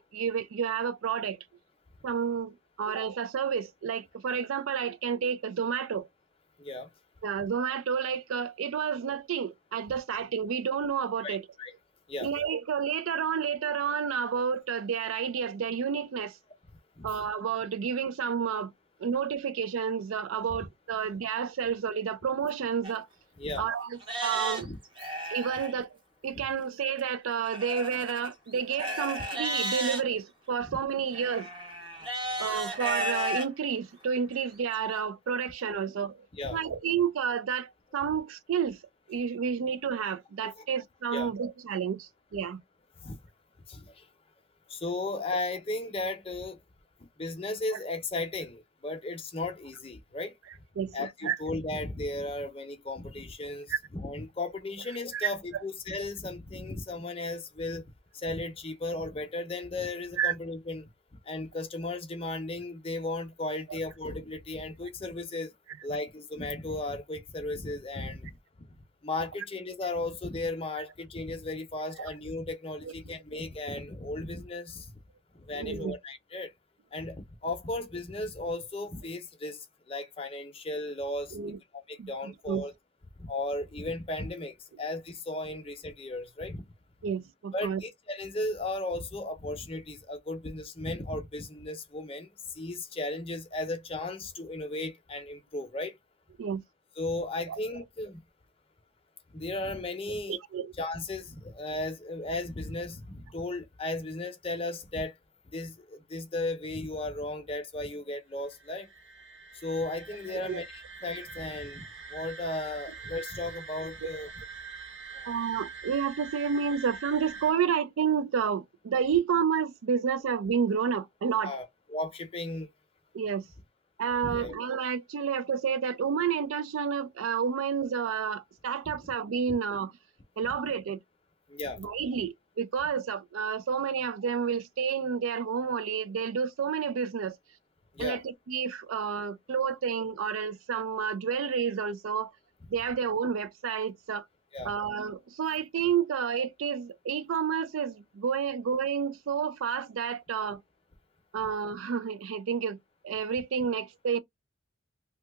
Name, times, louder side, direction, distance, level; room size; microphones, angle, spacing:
voice 1, 0.0-1.4 2.0-6.1 7.2-11.5 12.2-16.4 17.0-18.7 19.0-23.1 23.6-24.7 25.3-26.0 26.2-31.5 32.4-36.3 36.5-38.8 39.1-42.6 47.7-47.8 50.5-51.4 53.7-53.8 54.8-55.7 60.2-60.4 63.7-63.8 65.7-66.0 70.8-70.9 72.8-73.2 75.5-75.9 81.3-81.6 82.0-82.7 87.0-87.8 96.4-96.6 97.5-97.8 100.3-100.7 110.3-110.6 115.3-121.6 123.1-123.4 124.0-129.9 130.4-131.0 131.8-137.4 138.0-142.3 142.7-144.2 144.6-150.6 151.3-152.8 153.0-154.2, right 7 dB, 90° right, 0.4 m, -30 dB
voice 2, 6.6-6.9 11.2-11.7 12.1-12.3 17.0-17.1 23.4-23.6 24.6-24.8 26.4-26.5 36.3-36.6 40.4-40.6 41.1-41.3 43.0-43.2 43.7-44.1 44.7-46.6 47.2-50.3 50.9-57.8 58.1-60.9 61.3-65.5 65.8-68.3 69.0-74.9 75.3-76.5 76.9-81.4 81.9-82.7 83.2-86.6 87.5-92.3 92.5-95.9 97.0-98.2 99.3-100.4 100.8-105.1 105.5-108.9 109.6-111.8 112.1-114.3 115.1-115.4 121.4-122.7 124.2-124.5 131.5-131.8 137.9-138.2 144.5-144.7, left 2 dB, 30° left, 0.6 m, -35 dB
Livestock farm animals working animals, 22.8-22.9 23.5-23.6 24.0-25.7 27.4-30.0 31.1-33.5 34.0-34.1 34.7-34.8, right 1 dB, 25° right, 0.7 m, -34 dB
sound 1, 108.4-117.5, right 4 dB, 60° right, 1.1 m, -45 dB
2.8 x 2.3 x 3.4 m
head